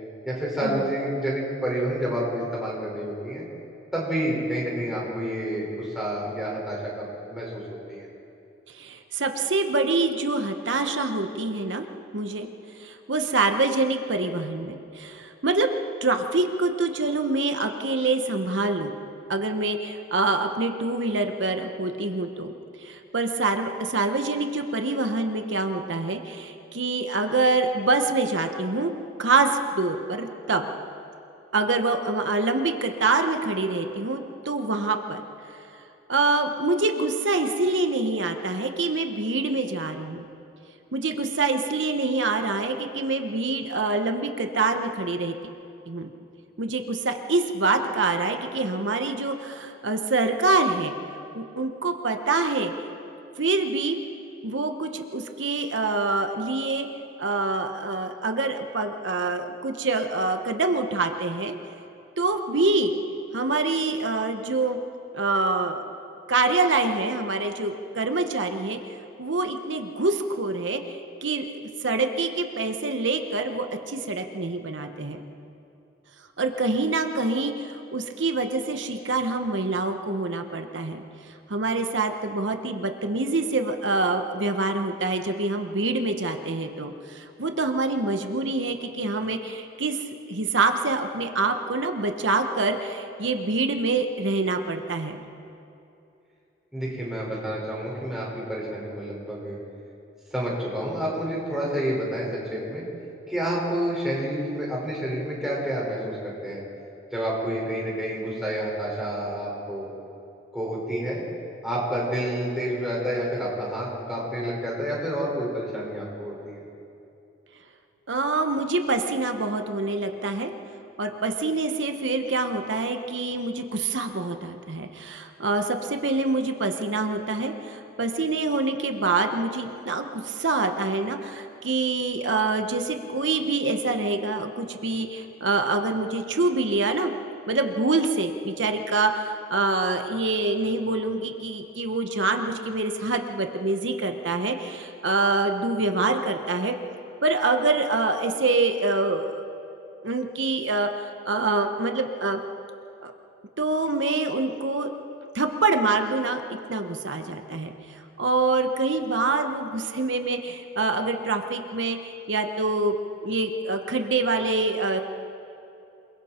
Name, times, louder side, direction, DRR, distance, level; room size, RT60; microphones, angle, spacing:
voice 1, 0.3-3.4 3.9-7.6 7.9-8.1 96.7-99.6 100.3-102.8 103.3-106.6 107.1-109.9 110.5-111.2 111.6-116.6, equal, ahead, -6 dB, 5.4 m, -29 dB
voice 2, 8.7-11.8 12.1-12.5 12.8-15.8 16.0-18.9 19.3-22.5 22.8-28.9 29.2-30.7 31.5-35.2 36.1-40.3 40.9-45.4 45.9-46.1 46.6-50.9 51.3-52.7 53.4-54.0 54.4-56.9 57.2-61.6 62.2-62.9 63.3-64.8 65.1-65.9 66.3-68.8 69.2-75.2 76.4-81.0 81.5-90.0 90.3-95.2 118.1-120.5 121.0-137.1 137.5-146.8 147.2-149.4 150.0-152.4 153.0-153.1 153.6-154.9 155.3-156.4 156.7-157.7 158.2-162.9 163.2-165.0, right 3 dB, 90° right, 6 dB, 1.1 m, -25 dB
28.0 x 21.5 x 4.5 m, 2.7 s
head